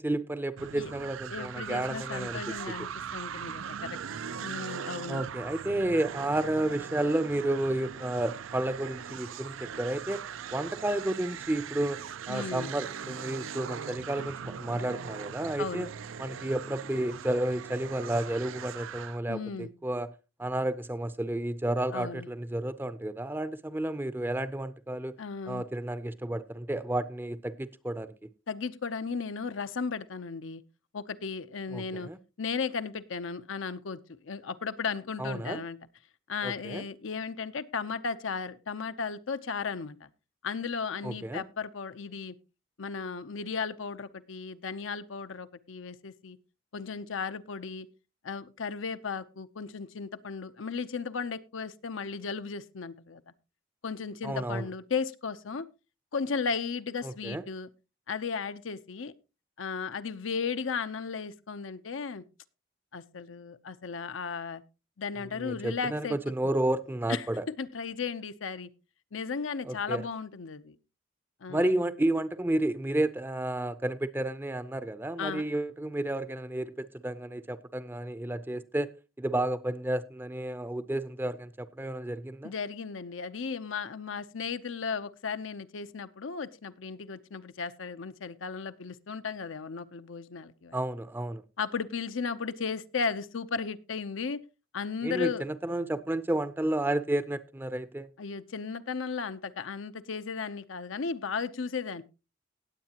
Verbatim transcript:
చిలిపి పనులు ఎప్పుడు చేసినా గూడా కొంచెం మనకి ఆనందంగానే ఆనందంగానే అనిపిచ్చిద్ది. అనిపిస్తూ ఉంటుంది గదా! కరెక్ట్. హ్మ్. అవును. ఓకే. అయితే ఆహార విషయాల్లో మీరు ఈ ఆహ్, పళ్ళ గురించి వీటి గురించి చెప్పారు. అయితే వంటకాల గురించి ఇప్పుడు ఆహ్, హ్మ్. సమ్మర్ ఇప్పుడు మీరు ఇప్పుడు మన చలికాలం గురించి మా మాట్లాడుతున్నాం గదా! అయితే అవును. మనకి అప్పుడప్పుడు ఈ చ ఈ చలి వల్ల జలుబు పడటం, లేపోతే హ్మ్. ఎక్కువ అనారోగ్య సమస్యలు, ఈ జ్వరాలు రావటం అవును. ఇట్లాంటివి జరుగుతా ఉంటాయి గదా! అలాంటి సమయంలో మీరు ఎలాంటి వంటకాలు ఆ! ఆహ్, తినడానికి ఇష్టపడతారు? అంటే వాటిని తగ్గించుకోవడానికి? తగ్గించుకోవడానికి నేను రసం పెడతానండి. ఒకటి ఆహ్, ఓకే. నేను నేనే కనిపెట్టాను అన్ అని అనుకోవచ్చు. ఆహ్, అప్పుడప్పుడు అనుకుంటూ అవునా? ఉంటాననమాట. ఆహ్, ఓకే. ఏ ఏమిటంటే టమాటా చారు, టమాటాలతో చారనమాట. అందులో అన్ని ఓకే. పెప్పర్ పౌడర్ ఇది మన మిరియాల పౌడర్ ఒకటి, ధనియాల పౌడర్ ఒకటి వేసేసి, కొంచెం చారు పొడి, ఆహ్, కరివేపాకు, కొంచెం చింతపండు, మళ్ళీ చింతపండు ఎక్కువేస్తే మళ్ళీ జలుబు చేస్తుందంటారు గదా! కొంచెం అవునవును. చింతపండు టేస్ట్ కోసం, కొంచెం లైట్‌గా ఓకే. స్వీటు అది యాడ్ చేసి ఆహ్, అది వేడిగా అన్నంలో ఏసుకొని తింటే అసలు, అసల ఆహ్, హ్మ్. దాన్నేమంటారు మీరు రిలాక్స్ చెప్తుంటేనే కొంచెం అయిపోతాం. నోరు ఊరుతుంది నాకు కూడా. ట్రై చేయండి ఈసారి. నిజంగానే చాలా ఓకే. బావుంటుందది. ఆ! మరి ఈ వం ఈ వంటకం మీరే మీరే త ఆహ్, కనిపెట్టారని అన్నారు గదా! ఆ! మరి ఈ వంటకం మీరెవరికైనా నేర్పించడం గాని, చెప్పడం గాని, ఇలా చేస్తే ఇది బాగా పనిచేస్తుందని ఉద్దేశంతో ఎవరికైనా చెప్పడం ఏమైనా జరిగిందా? జరిగిందండి. అది మా మా స్నేహితుల్లో ఒకసారి నేను చేసినప్పుడు, వచ్చినప్పుడు ఇంటికొచ్చినప్పుడు చేస్తారు కదా! మనం చలికాలంలో పిలుస్తూ ఉంటాం గదా! ఎవరినో ఒకళ్ళు భోజనాలకి వాటికి. అవును. అవును. అప్పుడు పిలిచినప్పుడు చేస్తే అది సూపర్ హిట్ అయింది. ఏంటి అందరూ మీకు చిన్నతనం నుంచి అప్పటి నుంచే వంటల్లో ఆరితేరినట్టున్నారయితే? అయ్యో! చిన్నతనంలో అంత క అంత చేసేదాన్ని కాదు గానీ, బాగా చూసేదాన్ని.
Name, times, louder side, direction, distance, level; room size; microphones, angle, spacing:
voice 1, 0.0-2.9 5.1-10.3 10.5-12.0 12.3-15.9 16.2-20.1 20.4-25.2 25.5-28.1 31.7-32.2 35.2-35.6 36.4-36.9 41.0-41.4 54.2-54.7 57.0-57.4 65.3-67.4 69.6-70.0 71.5-78.9 79.2-82.5 90.7-91.4 95.0-98.1, right 1 dB, 10° right, 0.5 m, -31 dB
palenie opon, 0.6-19.2, right 7 dB, 85° right, 0.5 m, -40 dB
voice 2, 1.3-5.2 12.3-12.7 15.6-15.9 19.3-19.7 21.9-22.3 25.2-25.6 28.5-30.6 30.9-32.1 32.4-35.8 36.3-40.1 40.4-42.3 42.8-46.4 46.7-47.9 48.2-53.2 53.8-55.7 56.1-57.7 58.1-59.1 59.6-62.2 62.9-64.6 65.0-66.2 67.1-68.7 69.1-70.7 71.4-71.8 75.2-75.5 82.4-90.8 91.6-94.4 94.7-95.4 98.2-102.0, left 5 dB, 80° left, 0.7 m, -35 dB
18.0 x 8.1 x 2.9 m
head